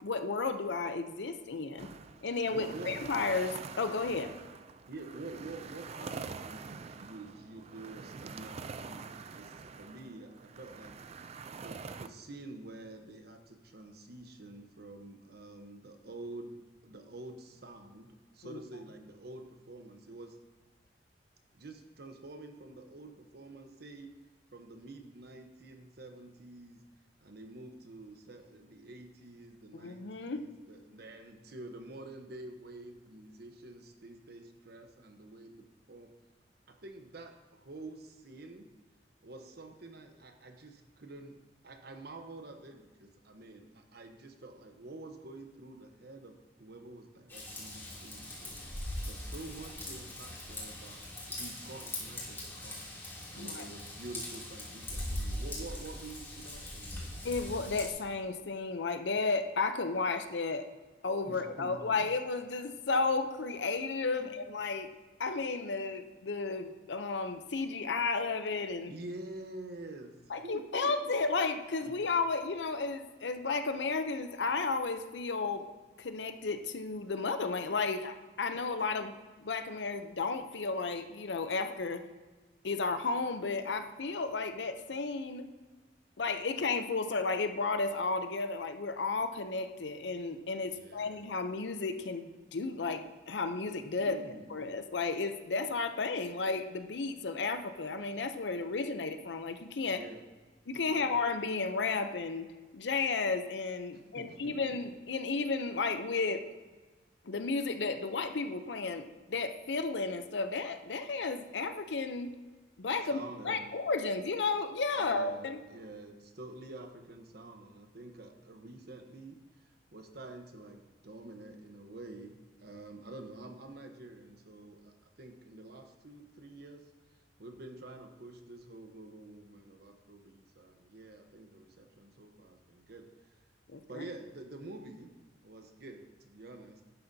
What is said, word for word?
what world do I exist in? And then with vampires, oh, go ahead. Yeah, yeah, yeah, yeah. Scene where they had to transition from um, the old the old sound, so to say, like the old performance. It was just transforming from the old performance, say from the mid nineteen seventies, and they moved to the eighties, the nineties, mm-hmm. the, then to the modern day way the musicians they stay stressed and the way they perform. I think that whole scene was something I, I, I just couldn't. I, I marveled at it because I mean I, I just felt like what was going through the head of whoever was directing the scene. There's so much impact there about he got message across. What what what do you see? It was that same scene like that. I could watch that over and over. Like it was just so creative and like I mean the the um C G I of it and yes. Like you felt it, like, cause we always, you know, as as Black Americans, I always feel connected to the motherland. Like I know a lot of Black Americans don't feel like, you know, Africa is our home, but I feel like that scene, like it came full circle, like it brought us all together. Like we're all connected, and and it's funny how music can do, like how music does for us. Like it's that's our thing. Like the beats of Africa. I mean, that's where it originated from. Like you can't you can't have R and B and rap and jazz and and even and even like with the music that the white people were playing, that fiddling and stuff, that that has African black um, black origins. You know, yeah. And, totally African sound, and I think uh, recently we're starting to like dominate in a way. Um, I don't know. I'm, I'm Nigerian, so I think in the last two, three years we've been trying to push this whole global movement of Afrobeats, and yeah, I think the reception so far has been good. Okay. But yeah, the, the movie was good, to be honest.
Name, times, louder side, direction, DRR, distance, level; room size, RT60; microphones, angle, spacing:
voice 1, 0.0-1.9 2.2-4.3 18.4-18.6 29.7-30.5 53.4-53.7 57.2-60.6 61.0-64.9 65.2-68.9 70.3-75.7 76.0-82.0 82.6-85.5 86.2-94.2 94.5-100.0 100.7-102.5 102.7-106.4 107.2-112.3 112.8-115.6 133.7-134.0, left 4 dB, 75° left, 8 dB, 0.7 m, -33 dB
sound 1, 1.8-12.1, right 5 dB, 35° right, 0.4 m, -45 dB
voice 2, 2.5-2.9 4.9-11.0 11.6-16.5 16.8-18.1 18.3-20.4 21.5-24.1 24.5-26.8 27.2-36.1 36.7-38.7 39.2-41.4 41.6-48.5 49.1-51.0 51.4-52.9 53.3-57.1 61.3-62.1 64.2-64.3 68.8-70.2 70.4-71.1 71.8-71.9 90.7-91.2 94.0-94.5 99.9-100.2 100.9-101.1 103.9-104.8 113.1-113.7 115.0-119.4 119.9-122.3 122.6-126.8 127.4-133.0 133.9-135.1 135.4-136.8, right 2 dB, 65° right, 5 dB, 1.0 m, -48 dB
Raindrop / Vehicle horn car horn honking / Trickle dribble, 47.3-57.9, left 1 dB, 15° left, 2.9 m, -41 dB
11.5 x 9.1 x 2.8 m, 1.3 s
head